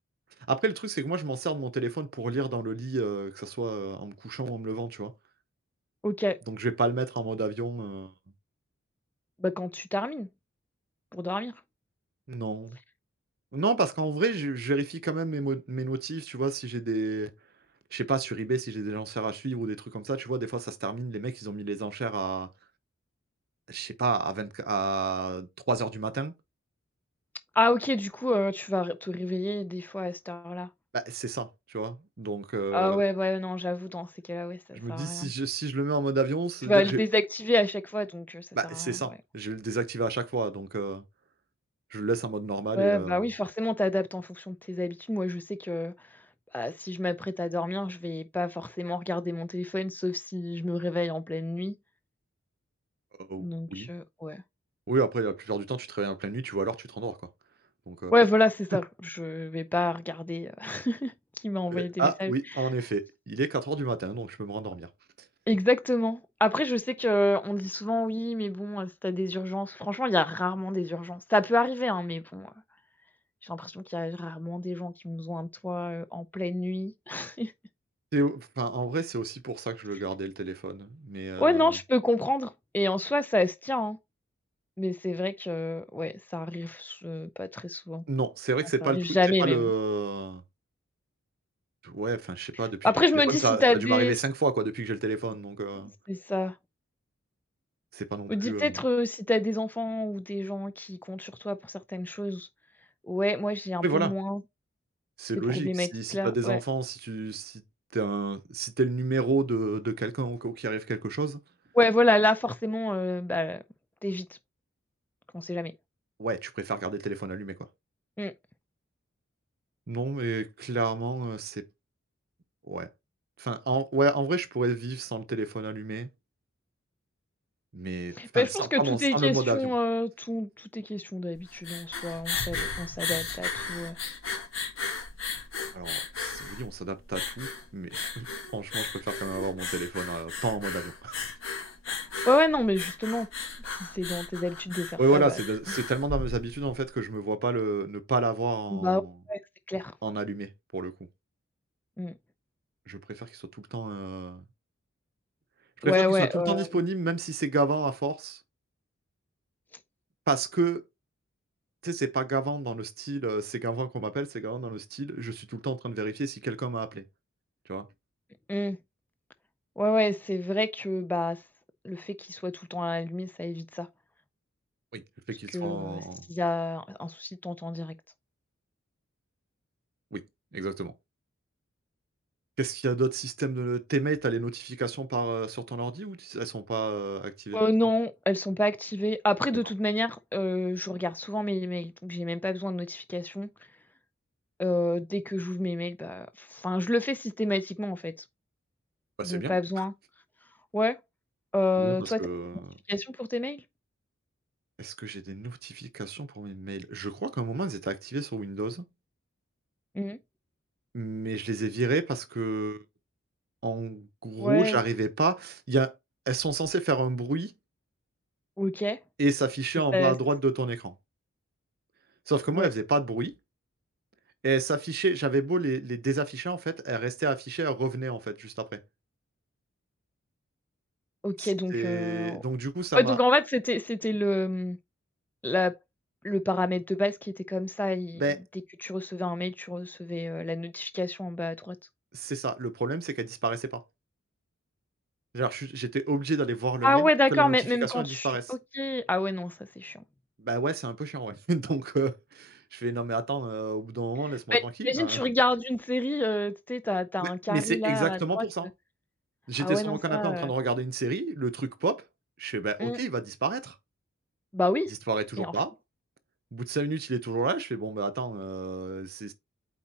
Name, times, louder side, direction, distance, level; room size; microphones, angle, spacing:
voice 1, 0.5-5.1 6.5-8.1 12.3-12.8 13.5-17.3 17.9-22.5 23.7-26.3 30.9-33.0 34.7-37.0 38.5-41.0 41.9-43.3 53.2-53.9 54.9-57.2 57.9-58.1 61.7-64.9 78.1-81.8 88.1-90.4 91.8-92.9 93.3-95.9 97.9-98.8 103.8-104.1 105.2-107.6 107.9-111.4 116.2-117.6 119.9-121.6 122.7-122.9 123.4-126.1 127.7-129.7 135.7-138.3 138.5-141.2 145.0-149.1 150.0-150.9 152.9-154.4 155.8-158.4 160.3-160.8 161.8-167.0 167.7-167.9 174.9-176.3 180.1-180.2 180.5-180.9 182.6-187.6 199.2-199.6 201.8-202.7 204.8-208.9 210.9-212.8 213.6-215.9 216.3-217.5 219.2-220.9 222.3-223.3 224.4-228.8 231.4-233.2 238.2-238.4 242.1-243.8 245.3-247.5 247.8-248.4 250.4-254.5 255.0-255.2 257.2-258.7 259.5-262.0 262.4-263.7 265.1-265.7 266.5-269.3, right 3 dB, 50° right, 0.8 m, -30 dB
voice 2, 6.0-6.4 9.4-10.3 11.1-11.5 27.6-30.7 32.7-35.3 36.7-38.5 38.8-38.9 42.7-45.9 46.5-51.7 53.4-54.4 58.1-61.1 61.4-62.3 65.5-72.5 73.4-77.5 81.4-84.0 84.8-88.0 88.8-89.7 92.8-94.2 96.1-96.5 98.3-102.5 103.1-104.4 105.4-106.6 111.8-113.6 114.0-114.3 115.3-115.7 118.2-118.3 128.2-134.0 142.3-143.3 143.8-145.4 148.7-149.0 149.3-149.4 149.7-149.9 152.0-152.1 155.8-156.7 168.5-168.8 169.8-171.4 171.8-173.9 175.5-176.0 176.3-177.9 187.5-193.5 194.6-198.1 199.2-199.9 200.7-201.0 201.5-202.2 202.9-203.6 209.9-210.2 214.4-214.8 218.6-219.0 219.9-220.1 222.6-222.7 231.2-232.4 232.9-234.8 235.4-235.7 236.2-238.2 238.8-241.8 246.8-250.0 254.3-258.4 259.6-260.5 262.8-263.0 264.5-264.9 265.4-265.5, left 1 dB, 10° left, 0.5 m, -28 dB
sound 1, 131.4-146.8, left 5 dB, 75° left, 1.5 m, -35 dB
8.5 x 4.2 x 2.8 m
head